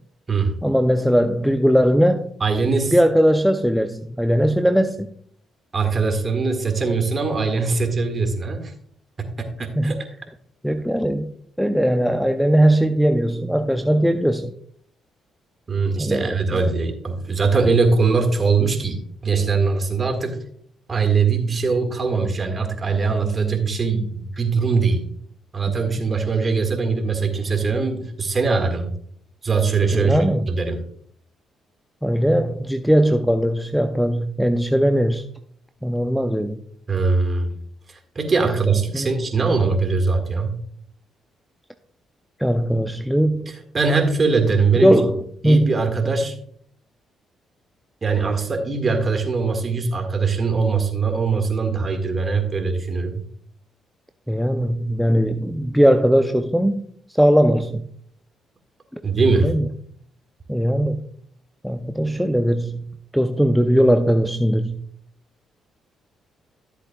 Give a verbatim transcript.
Hı. Ama mesela duygularını bir Aileniz, arkadaşa söylersin. Ailene söylemezsin. arkadaşlarını seçemiyorsun ama aileni seçebiliyorsun ha. Yok yani öyle yani ailene her şey diyemiyorsun. Arkadaşına diyebiliyorsun. Hmm, işte evet Hani öyle. Zaten öyle konular çoğalmış ki gençlerin arasında artık ailevi bir şey o kalmamış yani artık aileye anlatılacak bir şey bir durum değil. Anlatabiliyor şimdi başıma bir şey gelse ben gidip mesela kimseye söylemem seni ararım. Zaten şöyle şöyle şöyle yani oldu derim. aile ciddiye çok alır, şey yapar, endişelenir. Yani olmaz öyle. Hmm. Peki arkadaşlık senin için ne anlama geliyor zaten ya? Bir arkadaşlığı Ben hep şöyle derim benim için yok. Hı. iyi bir arkadaş yani aslında iyi bir arkadaşımın olması yüz arkadaşının olmasından olmasından daha iyidir ben hep böyle düşünürüm. Yani, yani bir arkadaş olsun, sağlam olsun. Değil Değil mi? mi? E Yani arkadaş şöyledir. Dostundur, yol arkadaşındır.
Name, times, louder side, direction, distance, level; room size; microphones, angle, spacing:
voice 1, 0.6-2.3 2.9-5.1 9.8-10.0 10.6-11.3 11.6-14.5 16.0-16.6 29.9-30.5 32.0-35.3 35.8-36.6 38.9-39.1 42.4-43.6 44.8-45.8 54.3-56.8 57.1-57.9 58.9-59.0 59.4-59.6 60.5-61.1 61.6-64.9, equal, ahead, 0.5 m, -19 dB
voice 2, 2.4-3.0 5.7-8.7 9.6-10.0 15.7-20.4 20.9-25.0 25.5-28.9 29.4-30.2 30.5-30.8 36.9-37.6 37.9-40.6 43.7-45.0 45.4-46.3 48.0-53.2 59.0-59.5, right 4 dB, 35° right, 1.7 m, -21 dB
13.5 x 7.8 x 2.3 m
cardioid pair, 90°, 0 cm